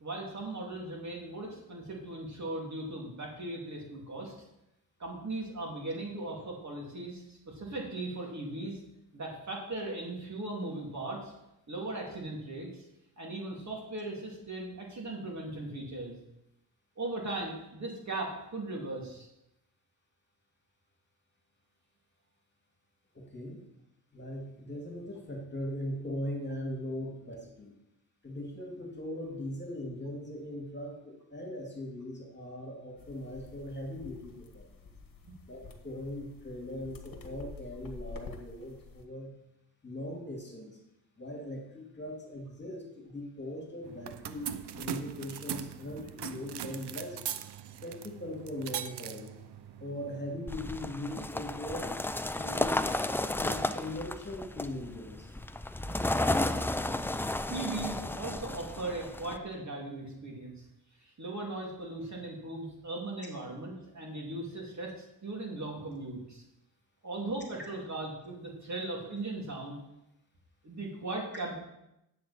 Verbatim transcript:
While some models remain more expensive to insure due to battery replacement costs, companies are beginning to offer policies specifically for E Vs that factor in fewer moving parts, lower accident rates, and even software-assisted accident prevention features. Over time, this gap could reverse. Okay, like there's another factor in towing and load capacity. Traditional petrol or diesel engines in truck and S U Vs are optimized for heavy duty performance, like towing trailers or carrying large loads over long distance. While electric trucks exist, the cost of battery limitations make them less practical for long haul or heavy duty use compared to conventional fuel engines. E Vs also offer a quieter driving experience. Lower noise pollution improves urban environments and reduces stress during long commutes. Although petrol cars give the thrill of engine sound, the quiet cabin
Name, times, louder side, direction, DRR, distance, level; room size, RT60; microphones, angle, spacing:
voice 1, 0.0-4.3 5.0-8.8 9.1-11.3 11.7-12.8 13.2-16.2 17.0-19.3 35.2-35.3 57.2-60.6 61.0-66.4 67.0-69.8 70.6-71.5, right 2 dB, 45° right, -1 dB, 2.9 m, -38 dB
voice 2, 23.1-23.6 24.1-27.7 28.2-34.6 35.5-39.3 39.8-40.8 41.2-47.2 47.8-49.3 49.8-51.9 52.4-52.9 53.4-55.3, left 1 dB, 25° left, 0 dB, 2.5 m, -40 dB
sound 1, 33.0-39.0, left 4 dB, 55° left, 1.4 m, -48 dB
Snack Automat Westfalenkolleg, 43.8-51.2, right 10 dB, 75° right, 0.7 m, -41 dB
sound 2, 50.5-59.4, left 1 dB, 5° left, 0.4 m, -33 dB
9.4 x 7.8 x 4.4 m, 0.86 s
cardioid pair, 85°, 41 cm